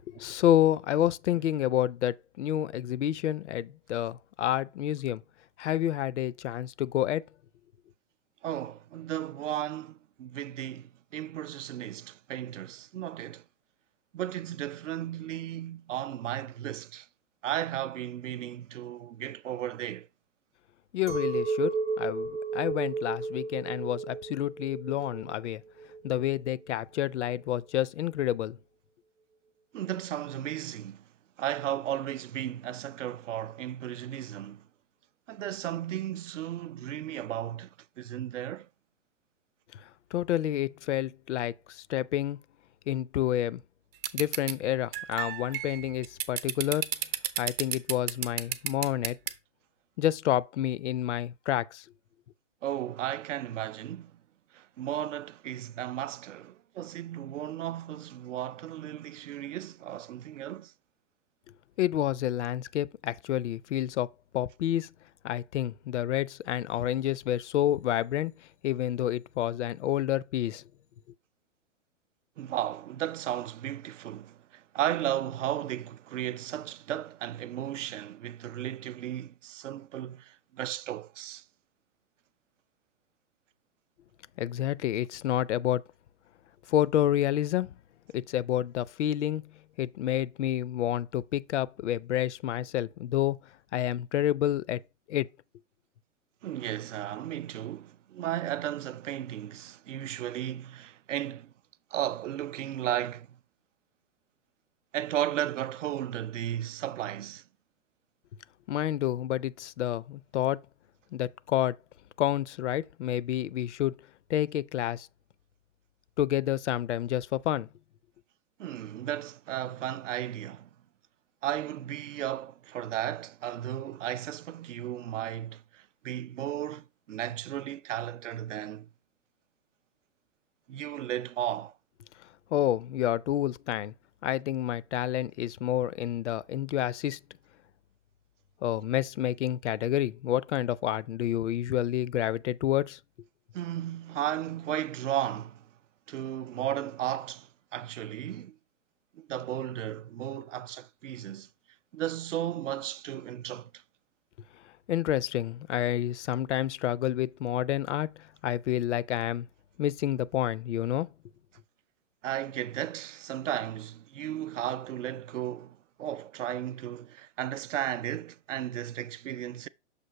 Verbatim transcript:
So, I was thinking about that new exhibition at the Art Museum. Have you had a chance to go at? Oh, the one with the impressionist painters, not it. But it's definitely on my list. I have been meaning to get over there. You really should. I, I went last weekend and was absolutely blown away. The way they captured light was just incredible. That sounds amazing. I have always been a sucker for impressionism. And there's something so dreamy about it, isn't there? Totally, it felt like stepping into a different era. Uh, one painting is particular. I think it was my Monet. Just stopped me in my tracks. Oh, I can imagine. Monet is a master. Was it one of his water lily series or something else? It was a landscape, actually, fields of poppies. I think the reds and oranges were so vibrant, even though it was an older piece. Wow, that sounds beautiful. I love how they could create such depth and emotion with relatively simple brushstrokes. Exactly, it's not about photorealism, it's about the feeling. It made me want to pick up a brush myself, though I am terrible at it. Yes, uh, me too. My attempts at paintings usually end up looking like a toddler got hold of the supplies. Mine do, but it's the thought that caught counts, right? Maybe we should take a class together sometime just for fun. Hmm, that's a fun idea. I would be up for that, although I suspect you might be more naturally talented than you let on. Oh, you're too kind. I think my talent is more in the enthusiast uh, mess making category. What kind of art do you usually gravitate towards? Hmm, I'm quite drawn to modern art, actually, the bolder, more abstract pieces. There's so much to interrupt. Interesting. I sometimes struggle with modern art. I feel like I am missing the point, you know? I get that sometimes you have to let go of trying to understand it and just experience it.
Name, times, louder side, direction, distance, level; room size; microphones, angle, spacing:
voice 1, 0.1-5.2 5.6-7.3 20.9-21.7 22.0-25.6 26.0-28.6 40.1-42.4 42.9-43.6 44.1-46.9 47.4-49.2 50.0-51.8 61.8-64.1 64.3-64.9 65.2-68.3 68.6-70.6 84.4-85.8 86.7-87.7 88.1-89.5 89.8-93.4 93.7-94.8 95.1-95.3 108.7-110.6 111.1-111.8 112.2-113.9 114.3-115.1 116.2-117.7 132.5-133.9 134.2-137.2 138.6-143.0 154.9-159.5 159.8-161.1, left 12 dB, 70° left, 0.5 m, -29 dB
voice 2, 8.4-13.4 14.1-17.1 17.4-20.1 29.7-31.0 31.4-34.6 35.3-37.7 38.0-38.7 52.6-54.2 54.5-60.7 72.4-81.4 96.4-101.5 101.9-103.4 104.9-107.4 118.6-120.7 121.4-128.9 130.7-131.7 143.5-145.7 146.1-148.5 149.1-151.5 151.9-153.8 162.2-169.7, right 12 dB, 75° right, 0.5 m, -35 dB
Chink clink, 21.1-26.5, right 4 dB, 10° right, 0.4 m, -33 dB
sound 1, 44.0-44.5 44.9-49.3, right 12 dB, 50° right, 0.8 m, -31 dB
6.7 x 2.5 x 5.6 m
hypercardioid pair, 120°, 37 cm